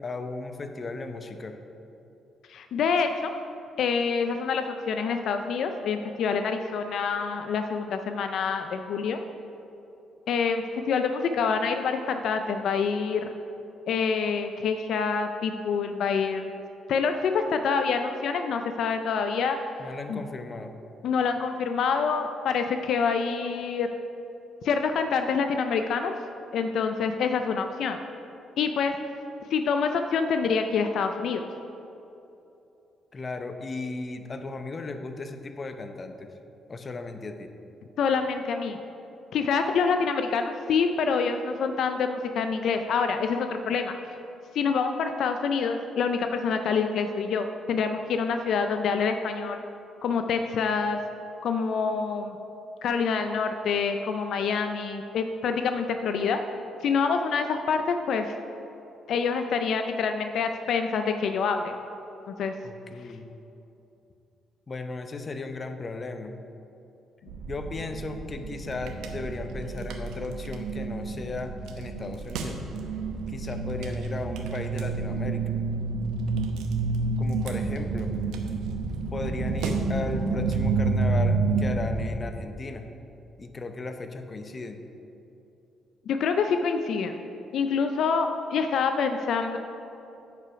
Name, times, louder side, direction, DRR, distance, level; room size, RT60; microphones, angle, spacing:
voice 1, 0.0-1.6 19.8-20.7 33.1-36.3 36.7-37.5 62.6-63.3 64.7-66.3 67.5-72.6 73.3-75.4 77.2-78.1 79.1-82.9 83.4-84.8, left 3 dB, 35° left, 7 dB, 0.7 m, -36 dB
voice 2, 2.5-3.3 3.8-9.2 10.3-13.3 13.9-16.5 16.9-19.6 20.1-20.2 21.0-23.9 24.6-26.1 26.5-28.0 28.6-29.0 29.5-31.4 38.0-38.8 39.3-43.9 44.5-49.6 50.0-51.0 51.4-52.4 52.8-56.4 56.8-58.3 59.1-61.7 62.3-62.5 86.1-87.2 87.5-89.6, left 5 dB, 70° left, 7 dB, 0.4 m, -26 dB
sound 1, 67.3-82.1, right 3 dB, 90° right, 0.7 m, -29 dB
9.3 x 5.0 x 5.7 m, 2.8 s
cardioid pair, 90°, 0 cm